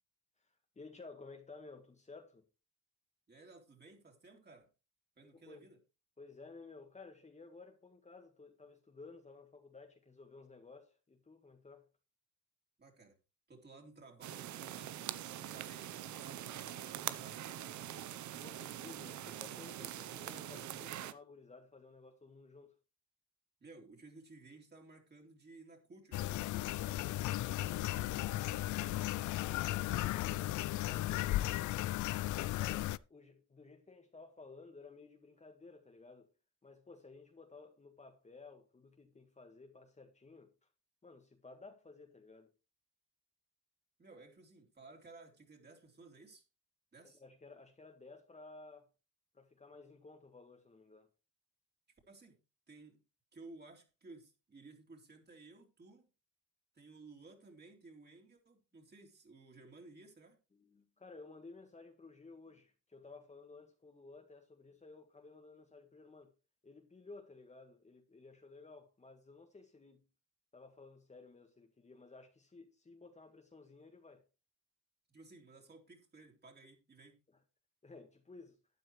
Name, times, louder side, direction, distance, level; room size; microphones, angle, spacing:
voice 1, 0.4-2.4 5.3-5.7 6.2-11.9 18.4-22.7 30.1-36.3 36.6-40.5 41.0-42.5 47.0-48.9 49.3-51.1 60.5-66.3 66.6-70.1 70.5-74.3 77.3-77.4 77.8-78.6, left 3 dB, 25° left, 1.7 m, -55 dB
voice 2, 3.3-4.7 5.2-5.8 12.8-13.2 13.5-14.9 15.3-18.1 23.6-29.1 44.0-46.4 46.9-47.2 52.1-52.4 52.7-53.0 53.3-56.1 56.7-60.4 75.1-77.2, right 3 dB, 35° right, 3.6 m, -57 dB
sound 1, 14.2-21.1, right 12 dB, 70° right, 0.9 m, -44 dB
sound 2, 26.1-33.0, left 16 dB, 75° left, 0.5 m, -35 dB
12.5 x 9.3 x 3.2 m
cardioid pair, 90°, 30 cm